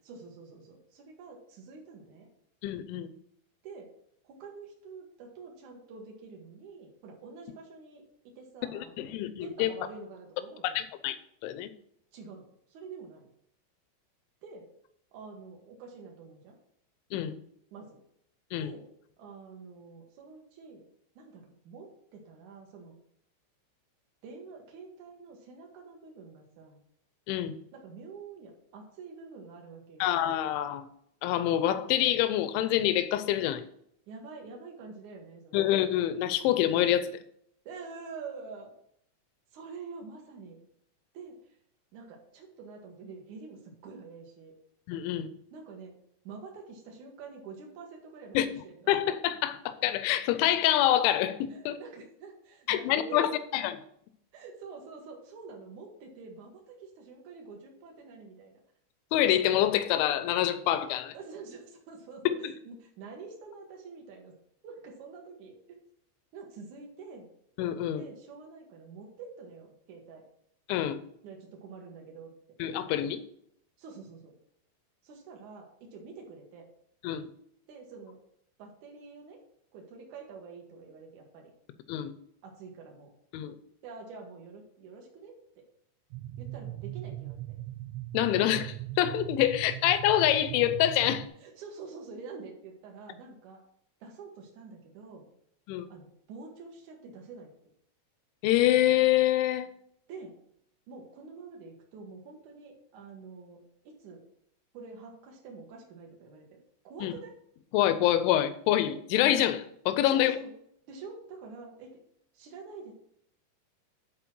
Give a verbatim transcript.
そうそうそうそうそう。それが続いたのね。うんうん。で、他の人だとちゃんとできるのに、ほら、同じ場所にいてさ、電波が悪いのかなと思う。電波でもないことだよね。違う。それでもない。で、あの、おかしいなと思うじゃん。うん。まず。うん。で、あの、そのうち、なんだろう、持ってたら、その、電話、携帯の背中の部分がさ、うん。なんか妙に熱い部分があるわけよ。ああ、もうバッテリーがもう完全に劣化してるじゃない。やばい、やばい感じだよね。うんうんうん。な飛行機で燃えるやつで。うーそれよ、まさに。で、なんかちょっとなと思って、ね、減りもすっごい早いし、うんうん。なんかね、瞬きした瞬間に ごじゅっパーセント ぐらいまでしてるの。わかる。その体感はわかる。何もしてないのに。そうそうそう、そうなの。持ってて、瞬きした瞬間に ごじゅっパーセント って何みたいな。トイレ行って戻ってきたら ななじゅっパーセント みたいなね。そうそうそうそう。何したの私みたいな。なんかそんな時が続いて、うんうん、で、しょうがないから持ってったのよ、携帯。うん。ちょっと困るんだけどって。うん、アプリにそうそうそうそう。そしたら、一応見てくれて。うん。で、その、バッテリーをね、これ取り替えた方がいいとか言われて、やっぱり。うん。暑いからもう。うん。で、あ、じゃあもうよろよろしくねって言ったら、できないって言われて。なんでなんでなんで変えた方がいいって言ったじゃん。そうそうそうそう、なんでって言ったら、なんか出そうとしたんだけど、うん、あの膨張しちゃって出せないって。えー、で、もうこのままでいくと、もう本当にあのいつこれ発火してもおかしくないとか言われて、怖くない？うん、怖い怖い怖い怖いよ。地雷じゃん。爆弾だよ。でしょ？だからえ知らないで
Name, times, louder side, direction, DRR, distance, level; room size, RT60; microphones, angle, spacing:
voice 1, 0.0-2.3 3.6-3.9 4.2-9.2 9.4-10.8 12.1-13.3 14.4-14.7 15.1-16.6 17.7-18.0 18.6-18.8 19.2-20.8 21.2-22.9 24.2-26.8 27.7-30.1 34.1-35.7 37.6-38.7 39.5-40.6 41.1-41.6 41.9-44.6 45.5-46.0 46.2-48.9 51.5-53.3 54.3-58.6 61.1-64.3 64.6-65.8 66.3-67.3 68.0-70.2 71.2-72.3 73.8-74.3 75.0-76.7 77.7-78.2 78.6-79.4 79.7-81.5 82.4-83.1 83.8-85.6 86.4-87.4 91.4-93.6 94.0-95.3 95.9-97.5 100.1-100.4 100.9-104.2 104.7-107.3 110.0-110.5 110.9-112.0 112.3-112.9, right 4 dB, 55° right, 0 dB, 2.4 m, -47 dB
voice 2, 2.6-3.1 8.7-9.7 10.6-11.2 11.4-11.7 17.1-17.3 18.5-18.7 27.3-27.5 30.0-30.9 31.2-33.6 35.5-37.1 44.9-45.3 48.3-48.5 48.9-51.8 52.7-53.7 59.1-61.1 67.6-68.1 70.7-71.0 72.6-73.2 77.0-77.3 81.9-82.1 83.3-83.5 88.1-91.3 95.7-95.9 98.4-99.7 107.0-107.1 107.7-110.4, left 12 dB, 80° left, 12 dB, 3.0 m, -26 dB
sound 1, 86.1-91.3, right 15 dB, 80° right, 2.8 m, -39 dB
11.0 x 4.3 x 6.1 m, 0.72 s
omnidirectional pair, 5.6 m